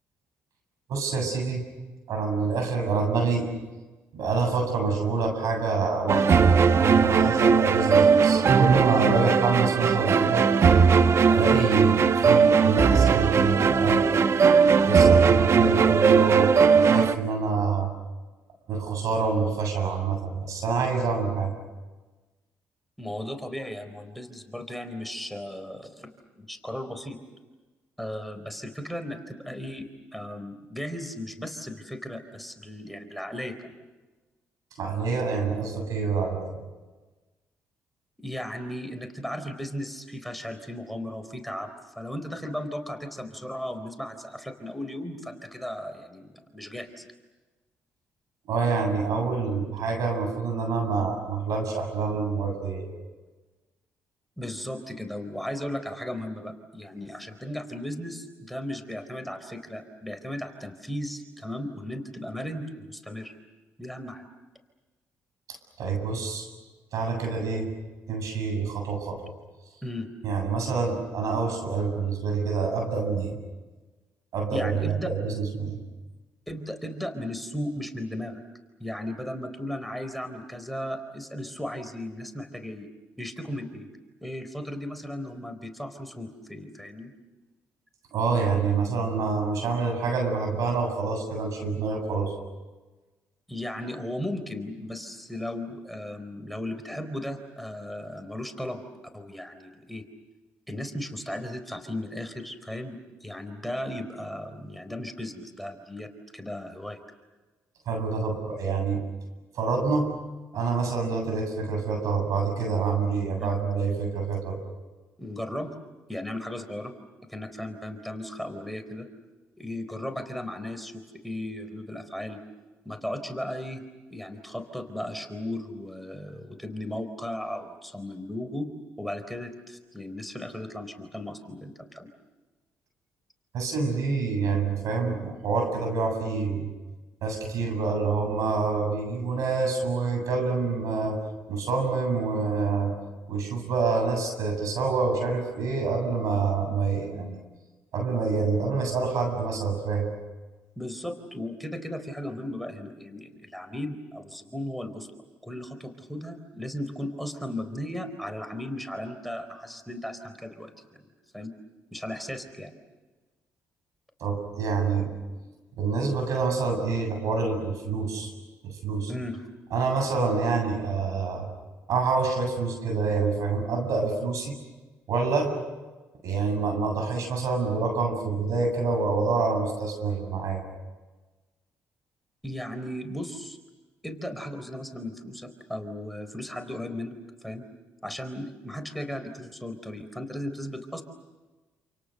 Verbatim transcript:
بص يا سيدي، انا من الاخر انا دماغي بقالها فتره مشغوله بحاجه واحده، ان انا عايز ابدا بزنس. كل ما باجي اتحمس مثلا الاقي في ناس كتير، لسه بخاف ان انا من الخساره ومن الفشل عامه، بس انا عايز اعمل حاجه. ما هو ده طبيعي يعني، ما هو البيزنس برضه يعني مش آه، مش قرار بسيط. آه، بس الفكرة انك تبقى ايه، آم، جاهز مش بس بالفكرة، بس بال يعني بالعقلية كمان. عقليه يعني قصدك ايه بقى؟ يعني انك تبقى عارف البيزنس فيه فشل، فيه مغامرة، وفيه تعب. فلو انت داخل بقى متوقع تكسب بسرعة والنسبة هتسقف لك من اول يوم، فانت كده يعني مش جاهز. اه يعني اول حاجه المفروض ان انا ما ما احلمش احلام ورديه. بالظبط كده. وعايز اقول لك على حاجة مهمة بقى، يعني عشان تنجح في البيزنس ده مش بيعتمد على الفكرة، بيعتمد على التنفيذ. تمام؟ وان انت تبقى مرن ومستمر، دي اهم حاجة. طيب بص، تعالى كده ايه، نمشي خطوه خطوه. امم يعني مثلا انا اول سؤال بالنسبه لي كده، ابدا منين؟ ابدا يعني منين ابدا ابدا بزنس منين؟ ابدأ ابدأ من السوق مش من دماغك. يعني بدل ما تقول أنا عايز أعمل كذا، اسأل السوق عايز إيه، الناس محتاجة إيه، بيشتكوا من إيه، إيه الفترة دي مثلا هم بيدفعوا فلوسهم في إيه. فاهمني؟ اه يعني مثلا ما مش هعمل الحاجه اللي بحبها انا وخلاص كده، مش اللي دماغي خلاص. يعني هو ممكن، بس لو آم، لو اللي بتحبه ده آه، ملوش طلب، أو يعني إيه، الناس مش مستعدة تدفع فيه من الآخر. فاهم؟ يعني ده يبقى يعني ده مش بيزنس، ده ديت كده هواية. حلو ده. طب يعني فرضنا انا مثلا دلوقتي لقيت فكره فيها طلب، بعد كده اعمل ايه؟ يعني بعد ما الاقي فكره فيها طلب. جربها. يعني اعمل حاجة صغيرة، كأنك فاهم فاهم بتعمل نسخة أولية كده. إيه، جربها كده مع ناس، شوف ايه ردود الأفعال. ما تقعدش بقى ايه، يعني تخطط بقى شهور و... وتبني موقع وتصمم لوجو، وبعد كده تف- يعني الناس في الآخر تطلع مش مهتمة أصلا باللي أنت بتعمله. حاسس ان دي يعني فاهم حوار كده بيقع فيه ناس كتير بقى، اللي هم بيجيبوا ناس ويكلم آه، مصمم و... ويشوف بقى ناس ت- تسوق ومش عارف ايه، قبل ما ما ي- يعني قبل ما يعني قبل ما يسألوا حد مثلا، فاهم؟ بالظبط. وكده كده في حاجة مهمة بقى هنا، يعني العميل أو الزبون هو البوصلة. كل خطوة بتاخدها لازم تكون أصلا مبنية على العميل، مش على أنت حاسس إن أنت عايز تعمل كده دلوقتي. يعني فاهم؟ مش على إحساسك يعني. طب يعني بالنسبة كده مثلا ايه لحوار ال- الفلوس الفلوس امم انا مثلا يعني آه، احوش شوية فلوس كده، يعني فاهم، ابدأ بفلوسي ولا يعني ما ما اضحيش مثلا برقم في البداية كده وادور على مستثمر معايا؟ يعني بص، ابدأ بحاجة بسيطة مثلا من فلوسك أو فلوس حد قريب منك. فاهم؟ عشان ما حدش كده كده هيديك فلوس في أول الطريق، فأنت لازم تثبت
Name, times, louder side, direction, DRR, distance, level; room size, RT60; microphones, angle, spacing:
voice 1, 0.9-1.6 2.1-3.5 4.1-10.4 11.3-14.0 14.8-17.9 18.7-21.5 34.8-36.6 48.5-52.9 65.8-66.5 66.9-67.7 68.1-69.3 70.2-73.4 74.3-75.8 88.1-92.3 107.9-109.0 109.5-110.1 110.5-114.6 133.5-136.7 137.2-141.2 141.5-142.9 143.3-147.4 147.9-150.1 164.2-165.1 165.8-168.3 168.6-169.1 169.7-171.5 171.9-174.5 175.1-175.5 176.2-180.6, right 4 dB, 70° right, 4 dB, 7.7 m, -27 dB
sound 1, 6.1-17.1, right 6 dB, 50° right, 1.2 m, -19 dB
voice 2, 23.0-26.1 26.4-27.2 28.0-33.8 38.2-47.1 54.4-63.3 63.8-64.2 69.8-70.1 74.5-75.1 76.5-78.4 78.8-82.9 83.2-83.9 84.2-87.1 93.5-98.8 99.1-100.0 100.7-107.0 113.4-113.6 115.2-115.8 116.1-116.9 117.3-119.1 119.6-122.4 122.9-128.7 129.0-132.1 150.8-155.1 155.4-161.0 161.3-161.5 161.9-162.7 169.1-169.5 182.4-183.6 184.0-187.1 187.4-187.6 188.0-191.0, left 1 dB, ahead, 6 dB, 4.2 m, -36 dB
29.0 x 28.5 x 6.7 m, 1.2 s
supercardioid pair, 55°, 6 cm